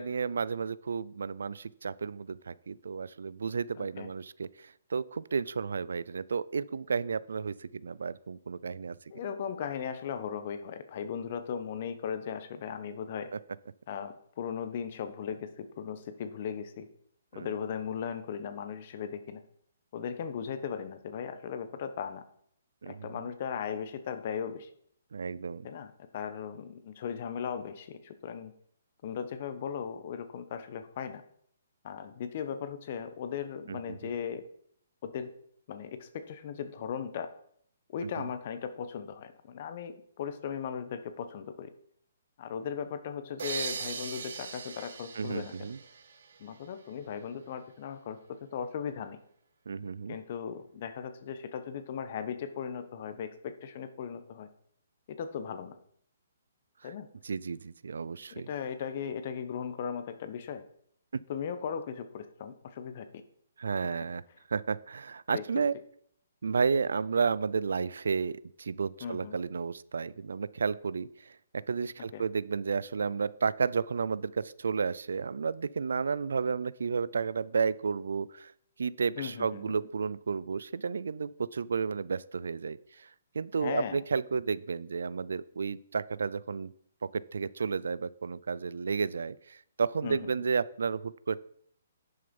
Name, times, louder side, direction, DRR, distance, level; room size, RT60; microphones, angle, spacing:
voice 1, 0.0-9.0 13.3-13.4 17.3-17.5 22.8-23.3 25.1-25.7 33.7-34.1 38.0-38.3 45.2-45.8 49.7-50.2 56.8-56.9 57.2-58.5 61.1-61.2 63.6-64.2 64.5-65.7 66.4-78.5 78.8-83.1 83.3-86.7 87.0-91.4, right 5 dB, 85° right, 19 dB, 0.4 m, -32 dB
voice 2, 3.8-4.1 9.1-13.3 13.9-16.9 17.3-19.4 19.9-22.2 22.8-24.7 25.6-28.5 29.0-31.2 31.8-34.4 35.0-35.3 35.7-37.3 37.9-41.7 42.4-45.7 46.4-49.2 50.1-54.5 55.1-55.8 56.8-57.1 58.3-60.6 61.3-63.1 63.9-64.0 65.3-65.4 69.0-69.4 72.1-72.2 79.2-79.6 83.6-84.0 90.0-90.3, left 7 dB, 45° left, 10 dB, 1.1 m, -37 dB
sound 1, 43.4-47.0, right 6 dB, 65° right, 1.6 m, -40 dB
10.5 x 6.7 x 5.4 m, 0.66 s
hypercardioid pair, 160°, 0 cm